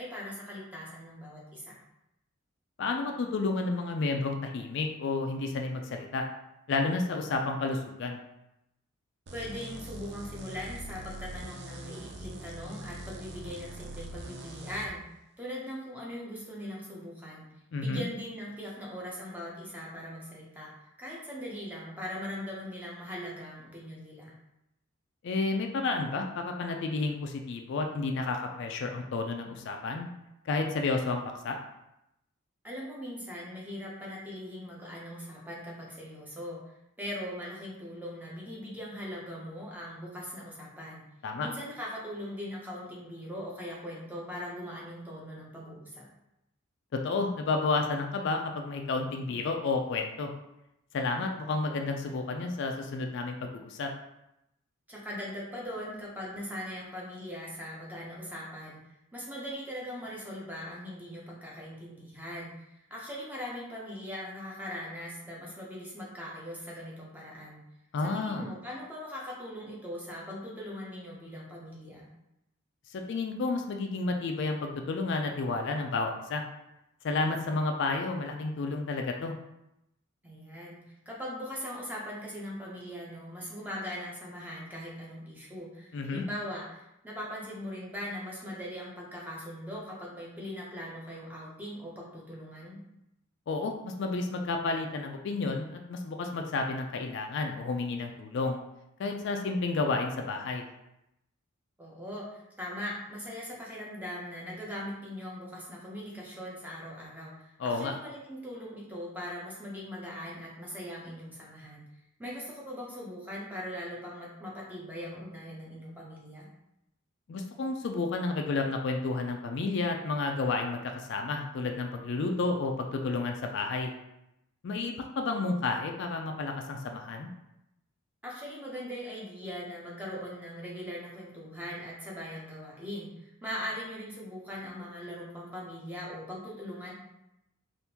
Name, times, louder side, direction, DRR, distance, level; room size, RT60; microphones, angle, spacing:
voice 1, 0.0-1.8 9.3-15.0 15.4-17.5 17.8-24.3 32.6-36.6 37.0-41.0 41.4-46.1 54.9-58.8 59.1-62.5 62.9-67.6 68.1-72.1 80.2-92.8 101.8-111.8 112.2-116.5 128.2-136.9, equal, 10° right, -4 dB, 0.7 m, -40 dB
voice 2, 2.8-6.3 6.7-8.2 17.7-18.0 25.2-30.1 30.5-31.6 41.2-41.5 47.0-50.3 50.9-53.9 67.9-68.5 72.9-76.4 77.0-79.3 85.9-86.2 93.5-98.6 99.0-100.6 107.6-107.9 117.3-123.9 124.6-127.3, left 3 dB, 55° left, 3 dB, 0.3 m, -31 dB
sound 1, 9.3-14.9, right 1 dB, 55° right, 0.4 m, -43 dB
3.5 x 2.5 x 2.8 m, 0.86 s
head